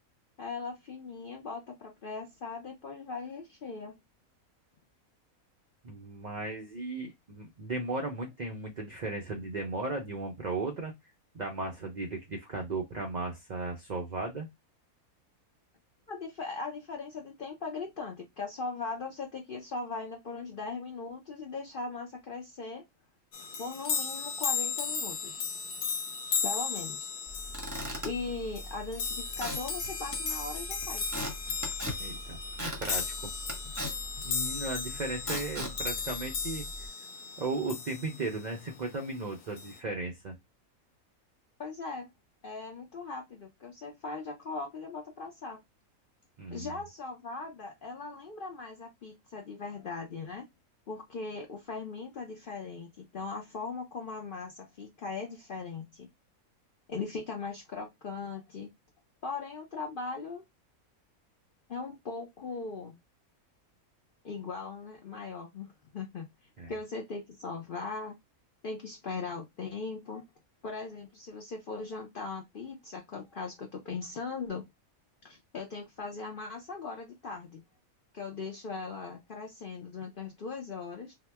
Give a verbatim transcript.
ela fininha, bota pra pré-assar, depois vai e recheia. Mas e demora muito, tem muita diferença de demora de uma para outra, da massa de liquidificador para massa sovada? A, dif a diferença de tempo é gritante, porque a sovada você tem que sovar ainda por uns dez minutos e deixar a massa crescer por no mínimo quarenta minutos, pelo menos. E a do liquidificador você bate na hora e já faz. Eita, prático. E a diferença é praticamente o, o tempo inteiro, né? cinquenta minutos a diferença. Pois é, é muito rápido, porque você faz, já coloca e já bota pra assar. Hum. Já a sovada, ela lembra mais a pizza de verdade, né? Porque o fermento é diferente, então a forma como a massa fica é diferente. Ele fica mais crocante, porém o trabalho é um pouco igual, né? Maior. É. Porque você tem que sovar, tem que esperar o tempo. Por exemplo, se você for jantar uma pizza, no caso que eu estou pensando, eu tenho que fazer a massa agora de tarde, que eu deixo ela crescendo durante as duas horas,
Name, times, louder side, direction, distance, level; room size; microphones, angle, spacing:
voice 1, 0.4-3.9 16.1-22.8 23.6-25.4 26.4-27.1 28.0-31.1 41.6-42.1 42.4-45.6 46.5-50.5 50.9-56.1 56.9-58.7 59.2-60.4 61.7-63.0 64.2-66.3 66.7-68.2 68.6-70.2 70.6-74.7 75.2-77.6 78.1-81.1, left 4 dB, 55° left, 0.6 m, -39 dB
voice 2, 5.8-10.9 11.3-14.5 32.0-33.3 34.2-36.9 37.4-40.4 46.4-46.7 66.6-66.7, right 3 dB, 60° right, 0.4 m, -36 dB
sound 1, 23.3-38.3 39.6-39.8, left 5 dB, 85° left, 1.1 m, -35 dB
Squeak / Wood, 27.3-36.9, equal, 20° right, 0.6 m, -40 dB
2.8 x 2.1 x 3.2 m
omnidirectional pair, 1.5 m